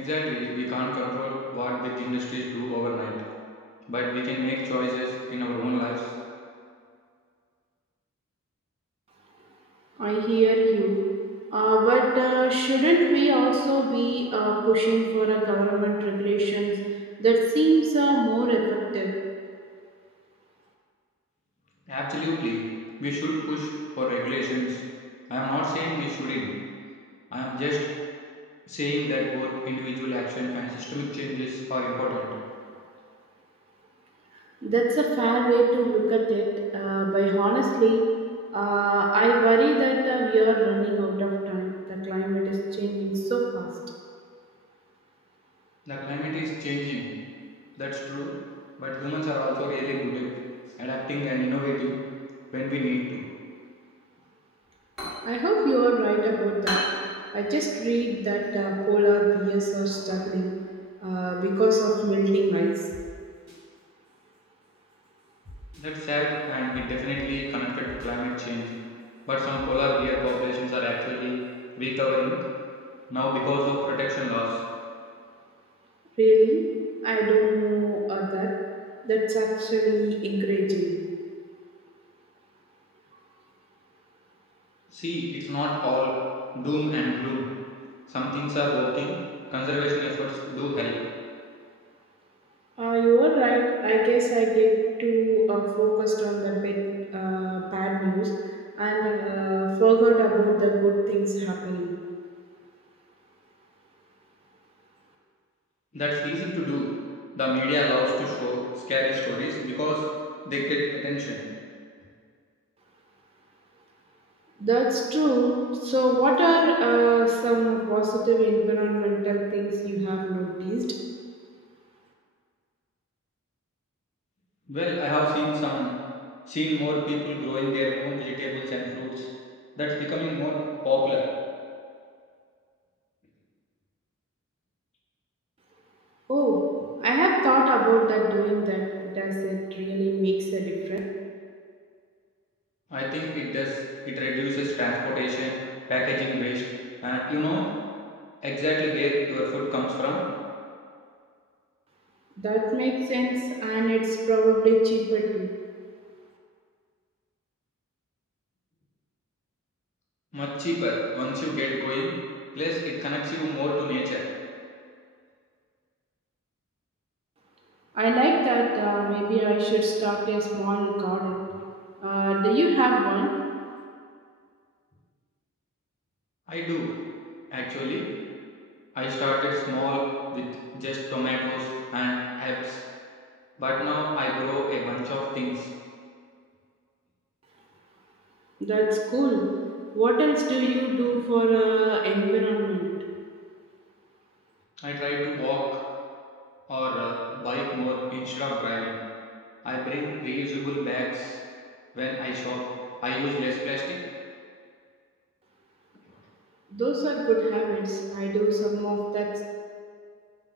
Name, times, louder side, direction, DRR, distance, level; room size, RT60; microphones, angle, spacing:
voice 1, 0.0-3.1 3.9-6.1 21.9-22.6 23.0-24.8 25.3-26.5 27.3-27.9 28.7-32.3 45.9-47.1 47.8-48.4 48.8-50.3 50.8-52.0 52.5-53.2 65.8-68.7 69.3-71.4 71.8-72.4 73.1-74.6 84.9-86.1 86.5-87.4 88.1-89.2 89.5-91.0 105.9-106.9 107.3-110.1 110.4-111.5 124.7-125.9 126.5-129.3 129.8-131.3 142.9-145.6 145.9-146.6 147.0-147.7 148.4-150.2 160.3-162.1 162.5-164.2 176.5-176.9 177.5-178.1 178.9-180.0 180.3-182.8 183.6-185.7 191.0-191.1 194.8-195.8 196.7-199.0 199.6-201.4 201.9-202.6 203.0-204.0, left 1 dB, 35° left, -2 dB, 0.5 m, -28 dB
voice 2, 10.0-11.0 11.5-16.8 17.2-19.2 34.6-36.5 36.7-38.0 38.5-43.7 55.2-56.8 57.3-60.5 61.0-62.7 76.2-76.6 77.0-78.5 79.0-81.0 92.8-94.7 95.0-101.9 114.6-115.6 115.8-120.8 136.3-136.6 137.0-141.0 152.4-155.5 167.9-171.4 172.0-173.3 188.6-189.4 189.9-192.9 206.7-209.4, right 2 dB, 25° right, 1 dB, 0.4 m, -23 dB
sound 1, 54.6-62.1, equal, ahead, 1.2 m, -37 dB
sound 2, 62.9-63.0 63.5-63.6 65.4-65.8 66.7-66.8 67.1-67.2 67.9-68.1 69.6-69.7 70.0-70.3, left 1 dB, 70° right, 1.5 m, -44 dB
4.8 x 2.3 x 3.7 m, 2.2 s
head